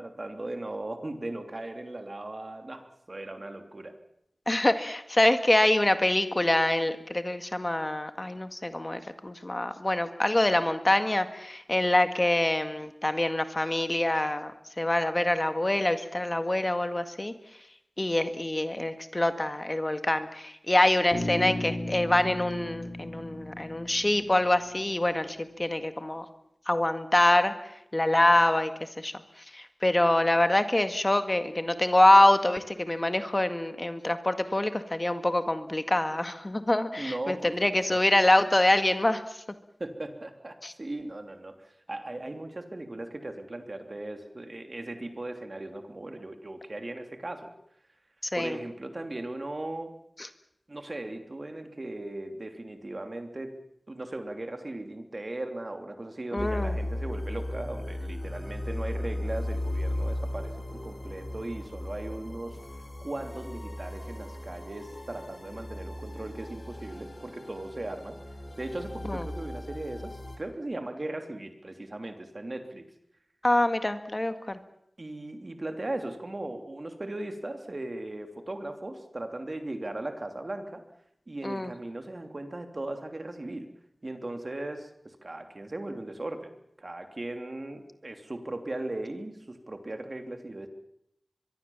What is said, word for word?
tratando de no, de no caer en la lava. No, eso era una locura. Sabes que hay una película, el- creo que se llama, ay, no sé cómo era, cómo se llamaba, bueno, algo de la montaña, en la que mm, también una familia se va a ver a la abuela, a visitar a la abuela o algo así, y, e- y explota el volcán. Y hay una escena en que eh, van en un, en un, en un jeep o algo así, y bueno, el jeep tiene que como aguantar la lava y qué sé yo. Pero la verdad es que yo que, que no tengo auto, viste, que me manejo en, en transporte público, estaría un poco complicada. Me No, por tendría que subir supuesto. al auto de alguien más. Sí, no, no, no. Ha- Hay, hay muchas películas que te hacen plantearte es- e- ese tipo de escenarios, ¿no? Como, bueno, yo, yo, ¿qué haría en este caso? Por Sí. ejemplo, también uno, no sé, di tú en el que definitivamente, no sé, una guerra civil interna o una cosa así, donde ya la gente Mm, se vuelve loca, donde literalmente no hay reglas, el gobierno desaparece por completo y solo hay unos cuantos militares en las calles tratando de mantener un control que es imposible porque todos se arman. De hecho, hace poquito creo que mm. vi una serie de esas, creo que se llama Guerra Civil, precisamente, está en Netflix. Ah, mira, la voy a buscar. Y, y plantea eso, es como unos periodistas, eh, fotógrafos, tratan de llegar a la Casa Blanca y en el Mm, camino se dan cuenta de toda esa guerra civil. Y entonces, pues cada quien se vuelve un desorden, cada quien es su propia ley, sus propias reglas y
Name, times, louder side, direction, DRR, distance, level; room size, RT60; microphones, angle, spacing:
voice 1, 0.0-4.0 36.9-38.0 39.8-47.5 48.3-49.9 50.7-53.6 53.9-62.6 63.0-68.2 68.6-72.8 75.0-80.8 81.3-83.7 84.0-86.5 86.8-90.7, right 2 dB, 50° right, 6 dB, 3.1 m, -38 dB
voice 2, 4.5-14.5 14.8-17.3 18.0-26.3 26.7-27.5 27.9-28.7 29.0-29.1 29.5-39.2 40.6-40.7 48.3-48.6 56.3-56.7 69.1-69.2 73.4-74.6 81.4-81.7, left 1 dB, 30° left, 9 dB, 1.9 m, -25 dB
Bass guitar, 21.1-25.2, left 1 dB, 85° left, 7.4 m, -36 dB
sound 1, 56.4-70.4, left 1 dB, 50° left, 7.6 m, -36 dB
24.0 x 23.0 x 7.2 m, 0.76 s
wide cardioid pair, 50°, 0 cm